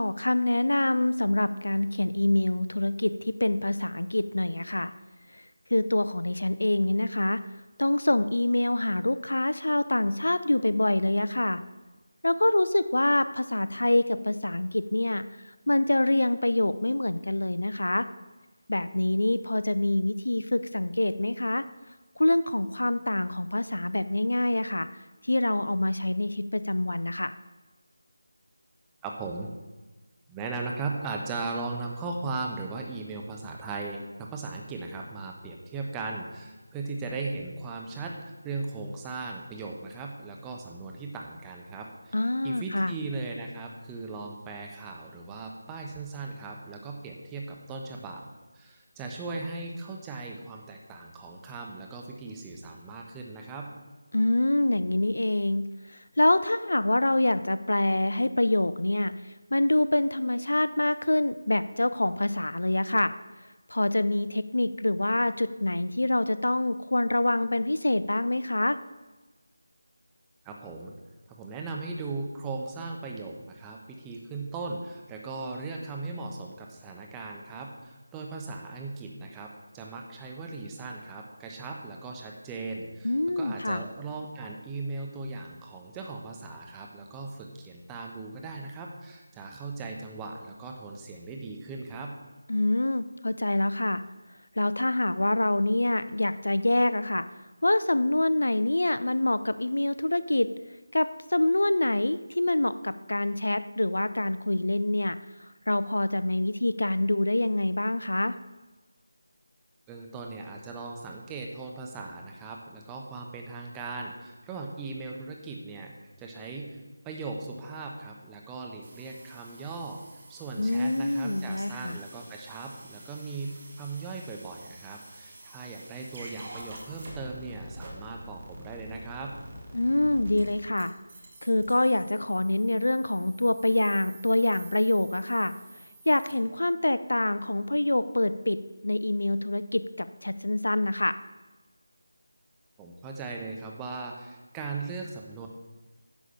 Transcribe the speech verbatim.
ขอคำแนะนำสำหรับการเขียนอีเมลธุรกิจที่เป็นภาษาอังกฤษหน่อยอะค่ะคือตัวของดิฉันเองเนี่ยนะคะต้องส่งอีเมลหาลูกค้าชาวต่างชาติอยู่บ่อยๆเลยอะค่ะแล้วก็รู้สึกว่าภาษาไทยกับภาษาอังกฤษเนี่ยมันจะเรียงประโยคไม่เหมือนกันเลยนะคะแบบนี้นี่พอจะมีวิธีฝึกสังเกตไหมคะเรื่องของความต่างของภาษาแบบง่ายๆอะค่ะที่เราเอามาใช้ในชีวิตประจำวันนะคะครับผมแนะนำนะครับอาจจะลองนำข้อความหรือว่าอีเมลภาษาไทยกับภาษาอังกฤษนะครับมาเปรียบเทียบกันเพื่อที่จะได้เห็นความชัดเรื่องโครงสร้างประโยคนะครับแล้วก็สำนวนที่ต่างกันครับอ่าอีกวิค่ะธีเลยนะครับคือลองแปลข่าวหรือว่าป้ายสั้นๆครับแล้วก็เปรียบเทียบกับต้นฉบับจะช่วยให้เข้าใจความแตกต่างของคำแล้วก็วิธีสื่อสารมากขึ้นนะครับ อืมอย่างนี้นี่เองแล้วถ้าหากว่าเราอยากจะแปลให้ประโยคเนี่ยมันดูเป็นธรรมชาติมากขึ้นแบบเจ้าของภาษาเลยอะค่ะพอจะมีเทคนิคหรือว่าจุดไหนที่เราจะต้องควรระวังเป็นพิเศษบ้างไหมคะครับผมถ้าผมแนะนำให้ดูโครงสร้างประโยคนะครับวิธีขึ้นต้นแล้วก็เลือกคำให้เหมาะสมกับสถานการณ์ครับโดยภาษาอังกฤษนะครับจะมักใช้วลีสั้นครับกระชับแล้วก็ชัดเจนอืแล้วก็มอาจจะค่ะ ลองอ่านอีเมลตัวอย่างของเจ้าของภาษาครับแล้วก็ฝึกเขียนตามดูก็ได้นะครับจะเข้าใจจังหวะแล้วก็โทนเสียงได้ดีขึ้นครับ อืมเข้าใจแล้วค่ะแล้วถ้าหากว่าเราเนี่ยอยากจะแยกอะค่ะว่าสำนวนไหนเนี่ยมันเหมาะกับอีเมลธุรกิจกับสำนวนไหนที่มันเหมาะกับการแชทหรือว่าการคุยเล่นเนี่ยเราพอจะมีวิธีการดูได้ยังไงบ้างคะเบื้องต้นเนี่ยอาจจะลองสังเกตโทนภาษานะครับแล้วก็ความเป็นทางการระหว่างอีเมลธุรกิจเนี่ยจะใช้ประโยคสุภาพครับแล้วก็หลีกเลี่ยงคำย่อส่วนอืแชทนะครับมจะสั้นแล้วก็กระชับแล้วก็มีคำย่อยบ่อยๆนะครับถ้าอยากได้ตัวอย่างประโยคเพิ่มเติมเนี่ยสามารถบอกผมได้เลยนะครับ อืมดีเลยค่ะคือก็อยากจะขอเน้นในเรื่องของตัวประยางตัวอย่างประโยคอะค่ะอยากเห็นความแตกต่างของประโยคเปิดปิดในอีเมลธุรกิจกับแชทสั้นๆนะคะ ผมเข้าใจเลยครับว่าการเลือกสำนวน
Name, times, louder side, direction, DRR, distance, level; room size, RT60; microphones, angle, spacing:
voice 1, 0.0-4.9 5.3-5.4 5.7-7.4 7.8-11.6 12.2-15.3 15.7-18.1 18.7-21.6 22.2-24.9 25.3-27.3 42.1-42.9 54.1-55.6 55.9-59.1 59.5-63.1 63.7-68.8 83.0-83.8 92.5-94.0 94.6-97.3 97.6-100.5 100.9-105.2 105.7-108.3 120.6-122.0 129.7-130.9 131.4-135.5 136.1-141.1, left 1 dB, 75° left, 13 dB, 0.5 m, -25 dB
voice 2, 29.0-29.5 30.3-38.1 38.4-42.2 42.4-48.3 48.5-53.7 70.4-70.9 71.3-92.1 109.9-120.0 120.3-129.4 142.8-145.5, right 3 dB, 10° right, 1 dB, 0.9 m, -38 dB
sound 1, 118.8-136.3, right 1 dB, 35° right, 2.0 m, -47 dB
10.0 x 4.9 x 6.8 m, 1.2 s
figure-of-eight pair, 165°, 0 cm